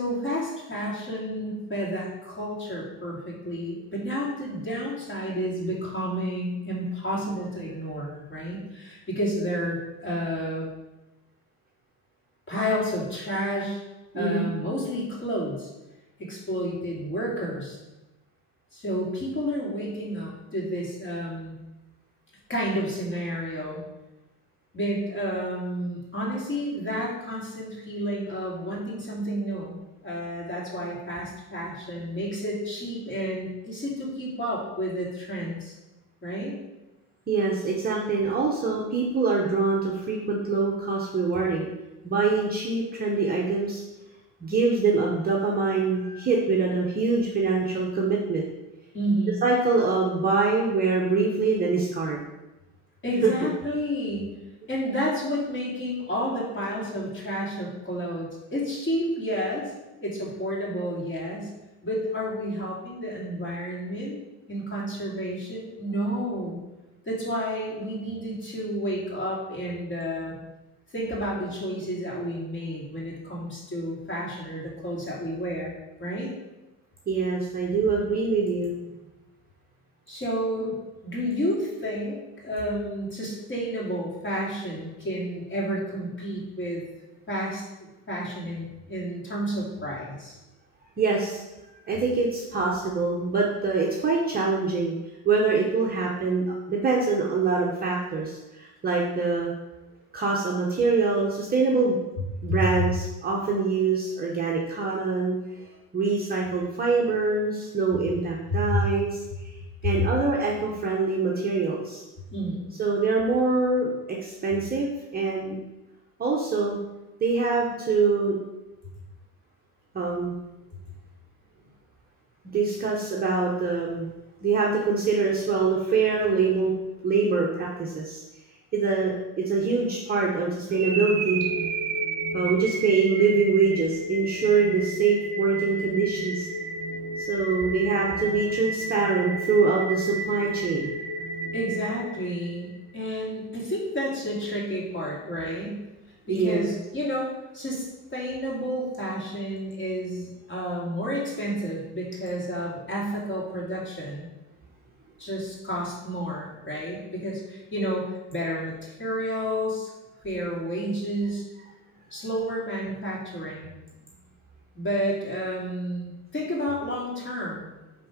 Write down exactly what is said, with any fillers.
So fast fashion fed that culture perfectly, but now the downside is becoming impossible to ignore, right? Because there are uh, piles of trash, uh, Mm-hmm. mostly clothes, exploited workers. So people are waking up to this um, kind of scenario. But um, honestly, that constant feeling of wanting something new, uh, that's why fast fashion makes it cheap and easy to keep up with the trends, right? Yes, exactly. And also, people are drawn to frequent low cost rewarding. Buying cheap, trendy items gives them a dopamine hit without a huge financial commitment. The Hmm. cycle of buy, wear briefly, then discard. Exactly. And that's what making all the piles of trash of clothes. It's cheap, yes. It's affordable, yes. But are we helping the environment in conservation? No. That's why we needed to wake up and uh, think about the choices that we made when it comes to fashion or the clothes that we wear, right? Yes, I do agree with you. So, do you think um, sustainable fashion can ever compete with fast fashion in, in terms of price? Yes, I think it's possible, but uh, it's quite challenging. Whether it will happen depends on a lot of factors, like the cost of materials. Sustainable brands often use organic cotton, recycled fibers, low impact dyes, and other eco friendly materials. Mhm. So they're more expensive, and also they have to um, discuss about um, they have to consider as well the fair labor labor practices. It's a it's a huge part of sustainability, uh, which is paying living wages, ensuring the safe working conditions. So they have to be transparent throughout the supply chain. Exactly. And I think that's the tricky part, right? Because, Yes, you know, sustainable fashion is uh, more expensive because of ethical production just cost more, right? Because, you know, better materials, fair wages, slower manufacturing. But um, think about long term.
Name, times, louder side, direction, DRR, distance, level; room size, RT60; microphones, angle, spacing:
voice 1, 0.0-10.7 12.5-13.8 14.1-15.7 16.2-17.8 18.7-21.6 22.5-23.8 24.7-29.8 30.0-35.7 36.2-36.5 48.9-49.3 53.0-54.3 54.7-59.7 60.0-61.5 61.8-64.2 64.5-66.6 67.1-70.4 70.9-76.3 80.1-80.8 81.0-82.2 82.4-86.9 87.3-87.6 88.1-90.4 102.5-102.6 108.5-108.8 109.8-109.9 112.3-112.6 141.5-145.8 146.3-154.3 155.2-159.9 160.2-161.4 162.1-163.7 164.7-167.7, equal, 25° left, -5 dB, 2.7 m, -30 dB
voice 2, 14.1-14.5 37.3-41.7 42.0-43.8 44.4-48.4 49.4-52.3 53.2-53.3 77.1-78.7 91.0-91.4 91.9-94.9 95.2-99.5 100.1-102.0 102.4-105.4 105.9-109.2 109.8-112.0 112.8-115.6 116.2-116.8 117.2-118.4 119.9-120.3 122.5-124.1 124.4-126.7 127.0-128.2 128.7-131.4 132.3-136.5 137.2-140.9 146.3-146.7, right 4 dB, 20° right, -2 dB, 0.8 m, -24 dB
sound 1, 130.7-142.7, right 2 dB, 45° right, 1.2 m, -31 dB
7.9 x 3.7 x 5.0 m, 1.0 s
cardioid pair, 145°, 41 cm